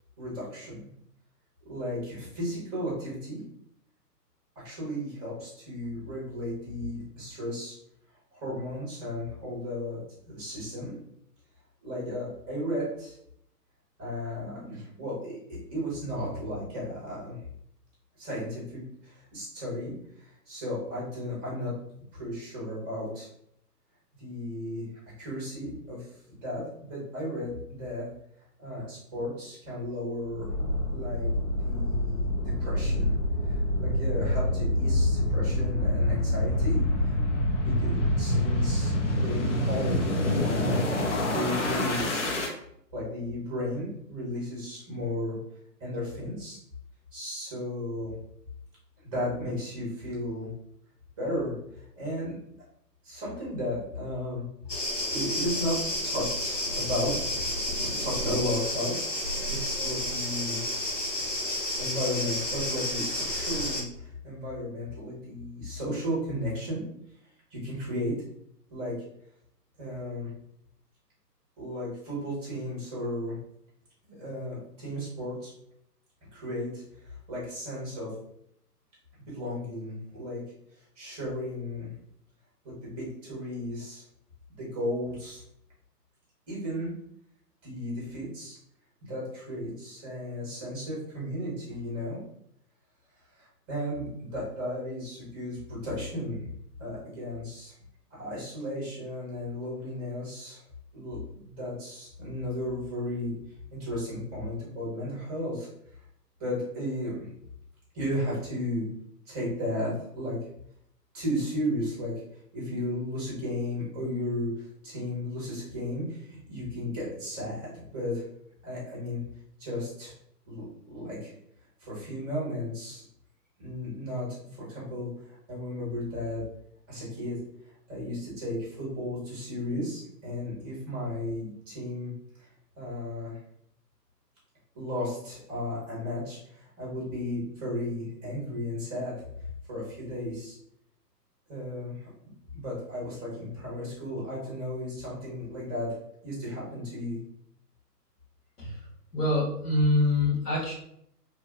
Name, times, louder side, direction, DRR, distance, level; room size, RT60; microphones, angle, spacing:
voice 1, 0.2-0.8 1.6-3.4 4.6-7.8 8.3-10.0 10.3-10.9 11.8-13.2 14.0-17.4 18.2-21.7 22.1-23.3 24.2-24.9 25.2-26.6 26.9-28.1 28.6-30.5 30.9-31.3 31.6-33.2 33.5-36.8 37.1-37.2 37.5-40.7 41.3-42.4 42.9-45.4 45.8-46.6 47.1-48.1 49.0-50.5 51.2-52.4 53.0-54.4 55.1-55.8 56.0-57.1 57.8-59.0 59.5-60.6 61.8-66.8 67.5-68.1 68.7-69.0 69.8-70.3 71.6-73.4 74.0-75.5 76.3-78.1 79.3-80.4 80.9-81.9 82.6-84.0 84.5-85.4 86.5-86.9 87.6-88.6 89.1-92.2 93.4-96.4 96.8-97.7 98.1-100.6 100.9-103.3 103.7-105.7 106.4-107.3 107.9-108.8 109.3-110.4 111.1-112.1 112.5-118.2 118.6-119.2 119.6-120.1 120.5-121.3 121.8-123.0 123.6-126.4 126.9-127.4 127.9-132.1 132.7-133.4 134.7-139.1 139.7-140.6 141.5-145.9 146.2-147.2, left 1 dB, 10° right, -6 dB, 0.8 m, -34 dB
sound 1, 30.3-42.5, left 1 dB, 45° left, 0.7 m, -26 dB
sound 2, 54.7-63.8, left 1 dB, 85° left, 1.0 m, -31 dB
voice 2, 149.1-150.7, left 2 dB, 70° left, -5 dB, 1.5 m, -25 dB
2.9 x 2.1 x 2.4 m, 0.73 s
figure-of-eight pair, 135°, 49 cm